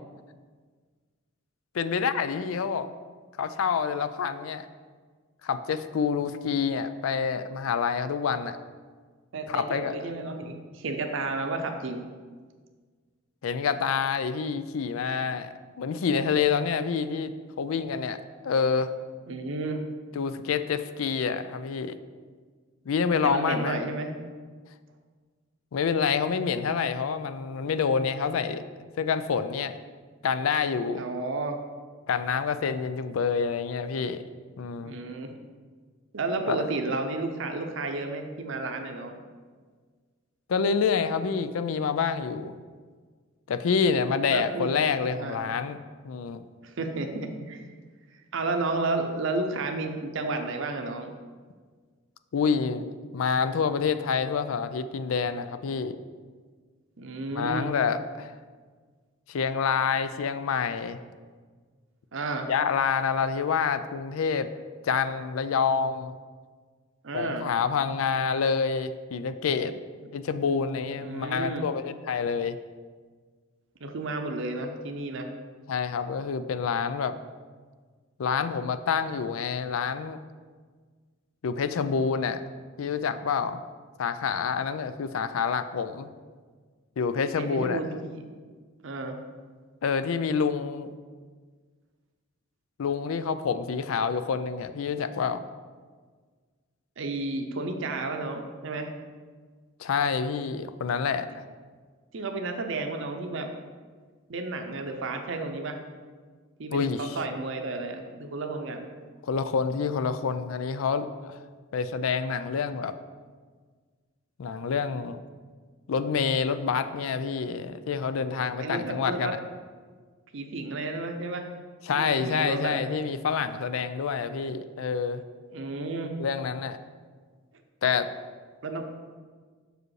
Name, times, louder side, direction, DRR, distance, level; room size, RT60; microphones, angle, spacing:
voice 1, 1.7-2.9 3.4-4.7 5.4-8.6 9.5-9.9 13.4-17.3 17.6-18.2 18.4-18.9 20.2-22.0 22.9-23.8 25.7-28.6 29.0-29.7 30.2-31.0 32.1-34.2 34.6-35.0 36.5-36.6 40.5-42.6 43.5-45.8 46.0-46.4 52.3-52.9 53.1-56.0 57.3-58.3 59.3-61.0 62.5-64.5 64.8-66.2 67.1-69.7 70.1-72.6 75.7-77.2 78.2-80.2 81.4-82.4 82.8-83.6 84.0-86.1 87.0-87.8 89.8-90.9 92.8-95.4 99.8-101.3 106.7-107.2 109.2-111.4 111.7-112.9 114.4-115.2 115.9-119.4 121.8-125.2 126.2-126.8 127.8-128.1, left 6 dB, 80° left, 12 dB, 0.4 m, -27 dB
voice 2, 9.3-12.0 19.3-19.8 23.2-24.1 30.9-31.6 34.8-35.3 36.1-39.2 44.3-44.7 45.1-45.4 46.6-47.6 48.3-51.1 57.0-57.7 62.1-62.5 67.0-67.4 71.0-71.7 73.8-75.3 87.4-88.2 88.8-89.2 97.0-98.9 102.1-103.5 104.3-105.8 106.6-108.8 118.6-119.3 120.3-121.5 121.9-122.8 125.5-126.1 128.6-128.8, right 3 dB, 65° right, 5 dB, 0.6 m, -32 dB
6.4 x 5.0 x 4.7 m, 1.5 s
head